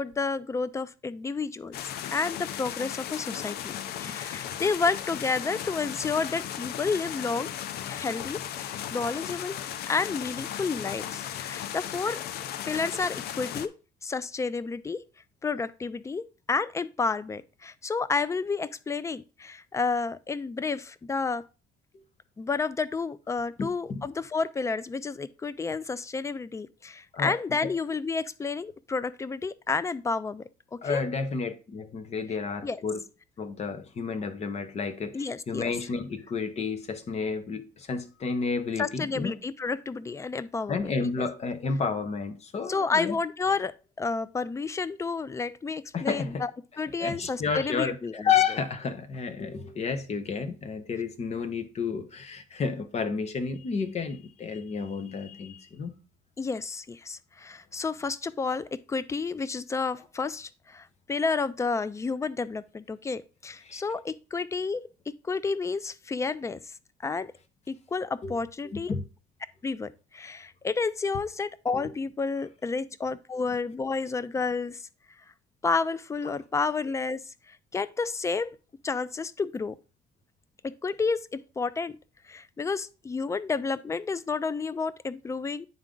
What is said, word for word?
the growth of individuals and the progress of a society. They work together to ensure that people live long, healthy, knowledgeable, and meaningful lives. The four pillars are equity, sustainability, productivity, and empowerment. So, I will be explaining uh, in brief the one of the two uh, two of the four pillars, which is equity and sustainability, Uh, and then you will be explaining productivity and empowerment. Okay? uh, definitely, definitely, there are four Yes. of the human development, like uh, Yes. you Yes. mentioning equality, sustainable, sustainability, you know, Sustainability, productivity, and and empowerment. Yes. emplo- uh, empowerment. So, So I yeah, want your uh, permission to let me explain the equity and sure, sure. sustainability also. Yes, you can. Uh, there is no need to permission. You know, you can tell me about the things. You know. Yes, yes. So first of all, equity, which is the first pillar of the human development. Okay. So equity, equity means fairness and equal opportunity for everyone. It ensures that all people, rich or poor, boys or girls, powerful or powerless, get the same chances to grow. Equity is important because human development is not only about improving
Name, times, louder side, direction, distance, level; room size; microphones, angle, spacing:
voice 1, 0.0-7.5 7.8-9.5 9.9-12.2 12.7-13.7 14.0-15.0 15.4-21.4 22.4-30.4 30.9-31.0 32.6-32.8 35.1-35.7 38.8-41.1 42.7-43.7 44.0-46.5 46.8-48.3 56.4-64.8 65.3-66.6 67.0-67.3 67.7-68.9 69.6-74.8 75.6-78.6 78.8-79.8 80.8-82.0 82.3-85.7, left 4 dB, 15° left, 0.4 m, -30 dB
sound 1, 1.7-13.7, left 10 dB, 70° left, 0.5 m, -36 dB
voice 2, 23.6-24.0 27.1-27.4 27.6-27.7 30.8-33.0 33.4-39.4 40.7-43.2 45.9-46.4 47.0-48.0 48.2-56.0 63.6-63.8 68.2-68.3 68.6-69.0 71.7-71.8, left 5 dB, 40° left, 1.0 m, -31 dB
9.2 x 3.8 x 3.7 m
cardioid pair, 110°, 17 cm